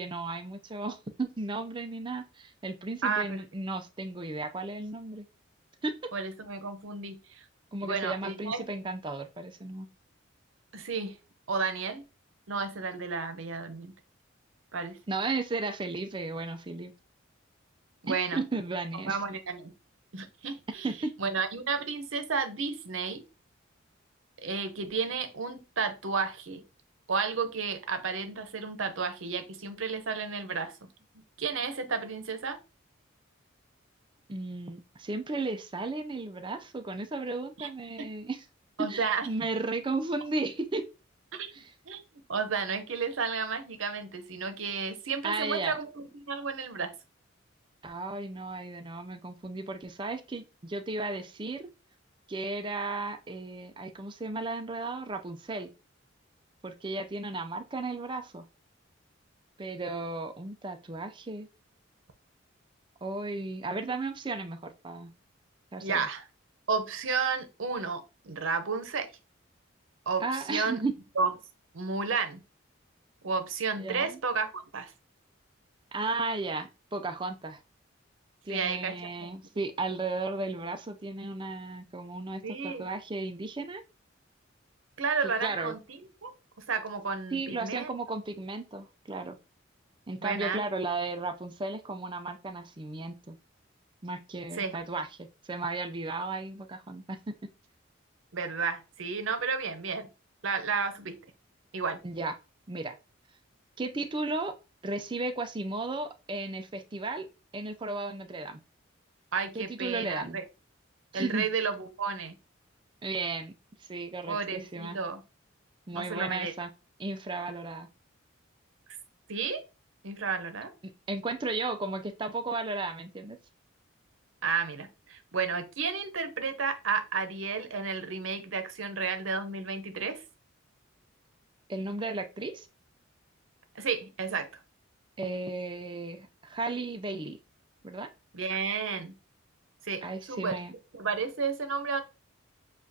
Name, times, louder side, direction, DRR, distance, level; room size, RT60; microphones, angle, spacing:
voice 1, 0.0-5.3 5.8-5.9 7.7-9.9 15.1-16.9 18.1-19.2 20.8-21.1 34.3-38.4 38.9-40.9 41.5-41.7 45.2-45.8 47.8-51.7 52.3-55.7 56.6-58.5 59.6-61.5 63.0-65.1 65.7-66.1 70.2-70.9 73.8-74.2 75.9-77.6 78.5-83.8 85.2-85.7 87.3-89.4 90.1-93.4 94.0-97.2 102.0-102.3 102.7-103.0 103.8-104.5 104.8-107.3 107.5-108.6 109.5-110.4 111.1-111.5 113.0-113.5 113.8-115.0 115.9-116.7 117.0-117.9 121.1-123.4 131.7-132.7 135.2-137.4 137.8-138.1 140.0-140.7, right 3 dB, 25° right, 8 dB, 0.4 m, -35 dB
voice 2, 3.0-3.4 6.1-7.4 7.8-8.7 10.7-11.2 11.5-12.0 12.5-13.9 14.7-15.0 18.0-18.4 19.1-19.7 20.1-20.9 21.2-23.2 24.4-26.6 27.1-30.8 31.4-32.6 37.6-37.7 38.0-38.1 38.8-39.3 41.3-42.0 42.3-46.9 65.8-66.2 66.7-69.1 70.1-70.8 71.2-71.3 71.7-72.4 73.2-74.9 78.5-78.9 79.2-79.3 82.4-82.9 85.0-85.8 86.2-86.3 86.7-87.9 90.2-90.6 94.5-94.8 98.3-100.1 100.4-101.1 101.7-102.0 109.3-110.4 111.1-112.3 114.3-115.2 115.9-116.5 119.3-119.6 120.0-120.7 124.4-130.2 133.7-134.5 138.3-139.1 139.8-140.0 140.3-140.6 140.9-142.0, right 5 dB, 80° right, 8 dB, 0.8 m, -32 dB
7.1 x 2.4 x 2.7 m, 0.30 s
head